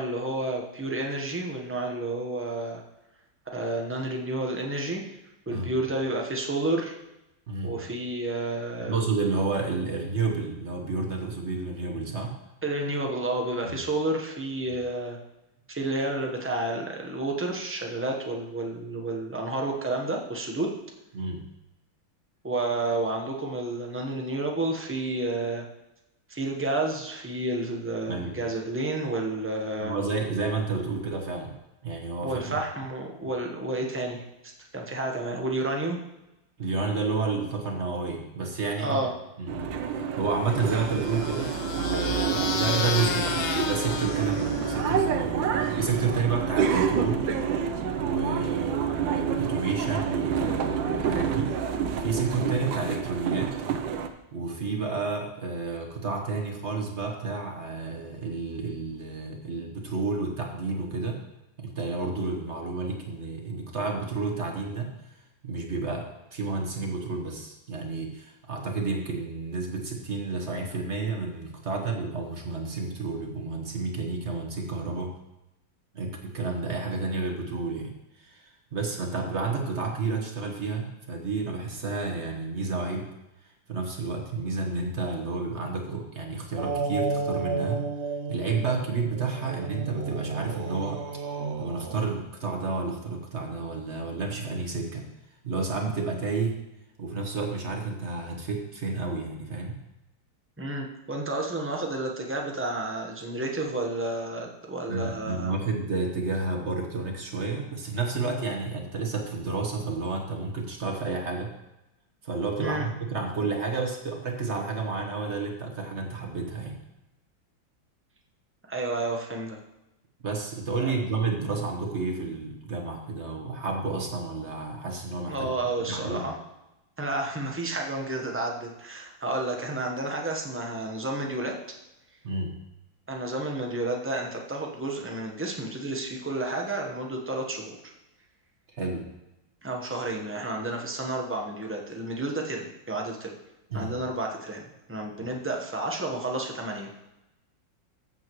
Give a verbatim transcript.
اللي هو بيور انرجي والنوع اللي هو نون رينيوبل انرجي. والبيور ده بيبقى فيه سولار وفي نقصد اللي هو الرينيوبل اللي هو بيور ده نقصد بيه الرينيوبل صح؟ الرينيوبل اه بيبقى فيه سولار، في في اللي هي بتاع الووتر الشلالات والانهار والكلام ده والسدود. وعندكم النون رينيوبل في في الجاز، في الجازولين وال هو زي زي ما انت بتقول كده فعلا يعني هو والفحم وال... وايه تاني كان في حاجه كمان، واليورانيوم. اليورانيوم ده اللي هو الطاقه النوويه بس يعني اه هو عامه زي ما انت بتقول كده ده ده جزء ده سيكتور كده. في سيكتور تاني بقى بتاع الاوتوميشن، في سيكتور تاني بتاع الالكترونيات، وفي بقى قطاع تاني خالص بقى بتاع البترول والتعدين وكده. انت برضه المعلومه ليك ان ان قطاع البترول والتعدين ده مش بيبقى فيه مهندسين بترول بس، يعني اعتقد يمكن نسبه ستين ل سبعين في المية من القطاع ده بيبقوا مش مهندسين بترول، بيبقوا مهندسين ميكانيكا، مهندسين كهرباء، الكلام ده اي حاجه تانية غير البترول يعني. بس فانت بيبقى عندك قطاعات كتيره تشتغل فيها، فدي انا بحسها يعني ميزه وعيب في نفس الوقت. الميزه ان انت اللي هو بيبقى عندك يعني اختيارات كتير تختار منها. العيب بقى الكبير بتاعها ان انت ما بتبقاش عارف ان هو هو انا اختار القطاع ده ولا اختار القطاع ده ولا ولا امشي في انهي سكه، اللي هو ساعات بتبقى تايه وفي نفس الوقت مش عارف انت هتفيد فين قوي يعني فاهم. امم وانت اصلا واخد الاتجاه بتاع جنريتيف ولا ولا انا واخد اتجاه باور الكترونكس شويه، بس في نفس الوقت يعني, يعني انت لسه في الدراسه، فاللي هو انت ممكن تشتغل في اي حاجه، فاللي هو بتبقى عندك فكره عن كل حاجه بس بتبقى مركز على حاجه معينه قوي، ده اللي انت اكتر حاجه انت حبيتها يعني. ايوه ايوه فهمتك. بس انت قول لي نظام الدراسه عندكم ايه في الجامعه كده، وحابه اصلا ولا حاسس ان هو محتاج اه الصراحه لا مفيش حاجه ممكن تتعدل. هقول لك احنا عندنا حاجه اسمها نظام مديولات. امم نظام المديولات ده انت بتاخد جزء من الجسم بتدرس فيه كل حاجه لمده ثلاث شهور حلو او شهرين. احنا عندنا في السنه اربع مديولات، المديول ده ترم يعادل ترم. عندنا اربع ترم، بنبدا في عشرة وبنخلص في ثمانية.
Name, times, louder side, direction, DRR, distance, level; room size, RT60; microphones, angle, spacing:
voice 1, 0.0-2.8 3.5-5.0 5.5-6.9 7.6-9.0 12.6-15.2 15.7-20.7 22.4-25.6 26.3-29.9 32.2-34.2 34.7-36.0 38.8-39.1 100.6-105.5 112.6-112.8 118.7-119.6 120.8-120.9 125.3-126.4 127.0-131.6 133.1-137.9 139.6-143.3 143.7-146.9, right 2 dB, 10° right, 1 dB, 0.7 m, -30 dB
voice 2, 8.8-12.4 13.6-13.7 14.7-14.8 21.1-21.4 28.1-28.4 29.8-31.5 31.8-32.6 36.6-39.1 39.4-47.3 48.0-51.6 52.0-53.5 54.3-61.2 61.6-64.9 65.4-75.1 75.9-83.1 83.7-87.8 88.3-91.0 91.6-95.1 95.4-96.6 97.0-99.8 104.9-111.5 112.2-116.8 120.2-125.5 125.9-126.2 132.2-132.5 138.7-139.1 143.7-143.9, right 4 dB, 40° right, 2 dB, 1.4 m, -30 dB
sound 1, 39.5-54.1, right 7 dB, 80° right, 1.4 m, -28 dB
sound 2, 40.6-45.1, left 6 dB, 65° left, 0.8 m, -32 dB
sound 3, 86.6-92.0, right 4 dB, 65° right, 0.6 m, -32 dB
14.0 x 7.5 x 3.1 m, 0.93 s
omnidirectional pair, 2.0 m